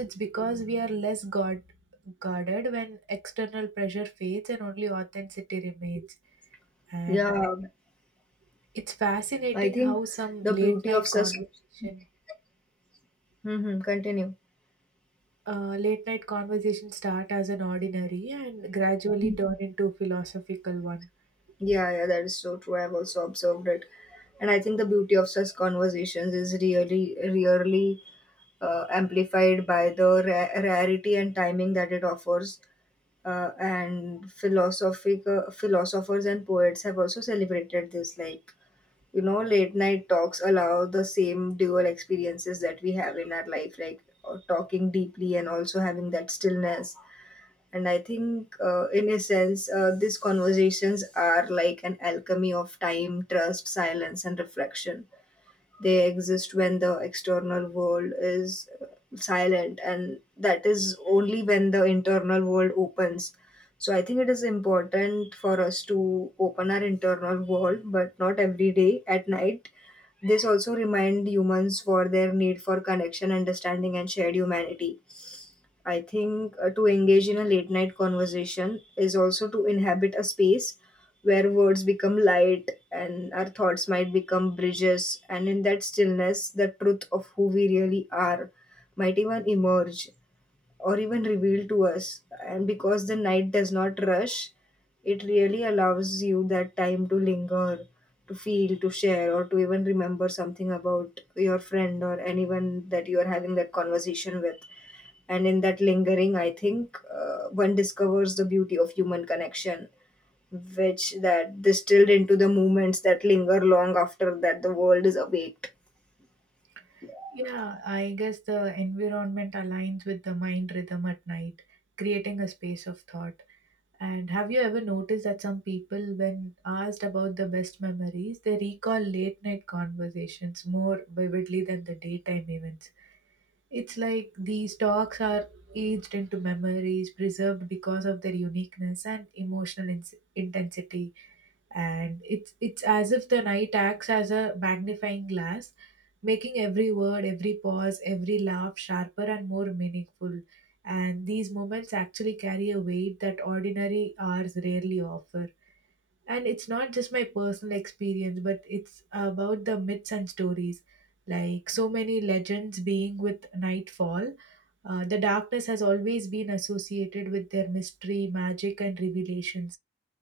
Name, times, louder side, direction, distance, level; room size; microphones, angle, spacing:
voice 1, 0.0-1.6 2.2-6.1 6.9-7.2 8.7-11.5 11.8-12.0 15.5-21.1 117.3-121.5 122.0-123.3 124.0-132.9 133.7-140.0 140.4-141.3 141.7-145.9 146.2-150.4 150.8-155.5 156.3-160.7 161.3-164.6 164.8-169.7, right 3 dB, 80° right, 0.6 m, -30 dB
voice 2, 7.1-7.7 9.5-10.0 10.4-11.4 13.4-14.3 19.2-19.4 21.6-28.2 28.6-32.6 33.2-38.4 39.1-44.0 44.2-47.3 47.7-55.0 55.8-58.6 59.1-63.3 63.8-69.6 70.2-75.5 75.8-80.7 81.2-82.7 82.9-88.5 89.0-90.1 90.8-94.5 95.0-97.8 98.3-101.1 101.4-109.9 110.5-115.5 117.0-117.4, left 1 dB, 5° left, 0.7 m, -25 dB
3.9 x 2.0 x 2.7 m
head